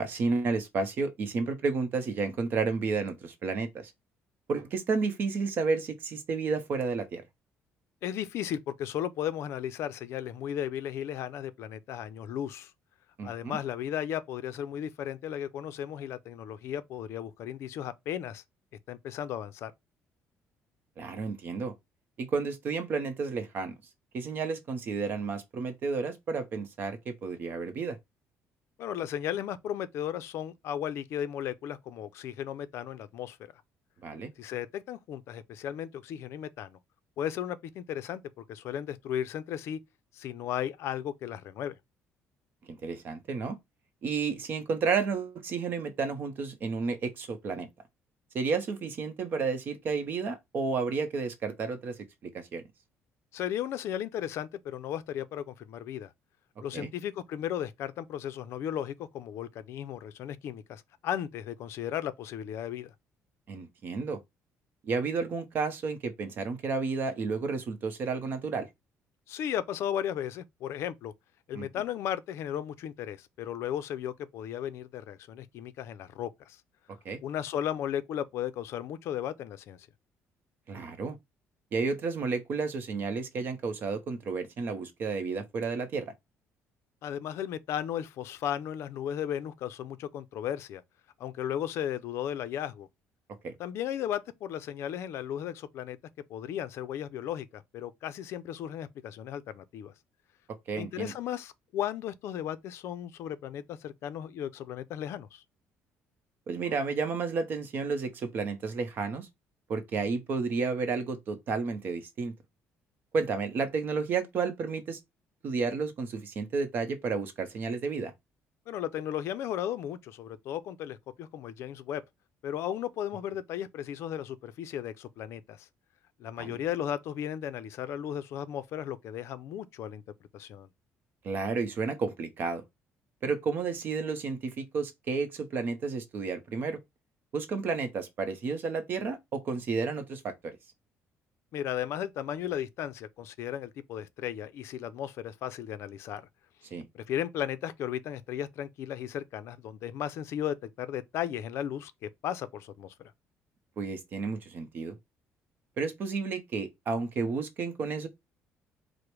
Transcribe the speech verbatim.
fascina el espacio y siempre pregunta si ya encontraron vida en otros planetas. ¿Por qué es tan difícil saber si existe vida fuera de la Tierra? Es difícil porque solo podemos analizar señales muy débiles y lejanas de planetas a años luz. Ujú. Además, la vida allá podría ser muy diferente a la que conocemos y la tecnología podría buscar indicios apenas está empezando a avanzar. Claro, entiendo. Y cuando estudian planetas lejanos, ¿qué señales consideran más prometedoras para pensar que podría haber vida? Bueno, las señales más prometedoras son agua líquida y moléculas como oxígeno o metano en la atmósfera. ¿Vale? Si se detectan juntas, especialmente oxígeno y metano, puede ser una pista interesante porque suelen destruirse entre sí si no hay algo que las renueve. Qué interesante, ¿no? Y si encontraran oxígeno y metano juntos en un exoplaneta, ¿sería suficiente para decir que hay vida o habría que descartar otras explicaciones? Sería una señal interesante, pero no bastaría para confirmar vida. Los Ok. científicos primero descartan procesos no biológicos como volcanismo o reacciones químicas antes de considerar la posibilidad de vida. Entiendo. ¿Y ha habido algún caso en que pensaron que era vida y luego resultó ser algo natural? Sí, ha pasado varias veces. Por ejemplo, el Ujú. metano en Marte generó mucho interés, pero luego se vio que podía venir de reacciones químicas en las rocas. Ok, Una sola molécula puede causar mucho debate en la ciencia. claro. ¿Y hay otras moléculas o señales que hayan causado controversia en la búsqueda de vida fuera de la Tierra? Además del metano, el fosfano en las nubes de Venus causó mucha controversia, aunque luego se dudó del hallazgo. Ok, También hay debates por las señales en la luz de exoplanetas que podrían ser huellas biológicas, pero casi siempre surgen explicaciones alternativas. ok, ¿Te interesa entiendo. más cuándo estos debates son sobre planetas cercanos y exoplanetas lejanos? Pues mira, me llama más la atención los exoplanetas lejanos, porque ahí podría haber algo totalmente distinto. Cuéntame, ¿la tecnología actual permite estudiarlos con suficiente detalle para buscar señales de vida? Bueno, la tecnología ha mejorado mucho, sobre todo con telescopios como el James Webb, pero aún no podemos ver Ujú. detalles precisos de la superficie de exoplanetas. La Vale. mayoría de los datos vienen de analizar la luz de sus atmósferas, lo que deja mucho a la interpretación. Claro, y suena complicado. Pero ¿cómo deciden los científicos qué exoplanetas estudiar primero? ¿Buscan planetas parecidos a la Tierra o consideran otros factores? Mira, además del tamaño y la distancia, consideran el tipo de estrella y si la atmósfera es fácil de analizar. Sí, Prefieren planetas que orbitan estrellas tranquilas y cercanas, donde es más sencillo detectar detalles en la luz que pasa por su atmósfera. pues tiene mucho sentido. Pero es posible que, aunque busquen con eso,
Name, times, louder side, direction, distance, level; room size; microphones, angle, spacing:
voice 1, 0.0-3.9 4.5-7.2 13.2-13.6 21.0-21.7 22.2-23.7 24.1-28.0 34.0-34.3 42.7-43.6 44.0-47.7 48.3-52.6 56.7-56.9 63.5-64.2 64.8-68.7 71.5-71.7 77.0-77.2 80.7-81.2 81.7-86.1 93.4-93.5 100.7-101.1 106.5-109.3 109.7-112.3 113.1-115.0 115.4-118.1 126.4-126.5 131.2-132.6 133.2-136.8 137.3-140.5 146.7-146.8 153.8-155.0 155.8-158.1, right 4 dB, 40° right, 0.8 m, -31 dB
voice 2, 8.0-12.7 13.2-18.4 18.9-19.7 28.8-33.4 34.4-36.8 37.2-39.8 40.1-41.8 53.3-56.1 56.6-62.9 69.3-71.1 71.5-76.6 77.2-79.9 87.0-90.8 91.2-92.9 93.6-96.0 96.3-99.9 100.8-105.4 118.7-122.0 122.4-125.7 126.2-130.0 130.3-130.7 141.5-146.2 146.9-152.9, left 10 dB, 60° left, 0.4 m, -35 dB
4.9 x 2.1 x 4.6 m
cardioid pair, 170°, 5 cm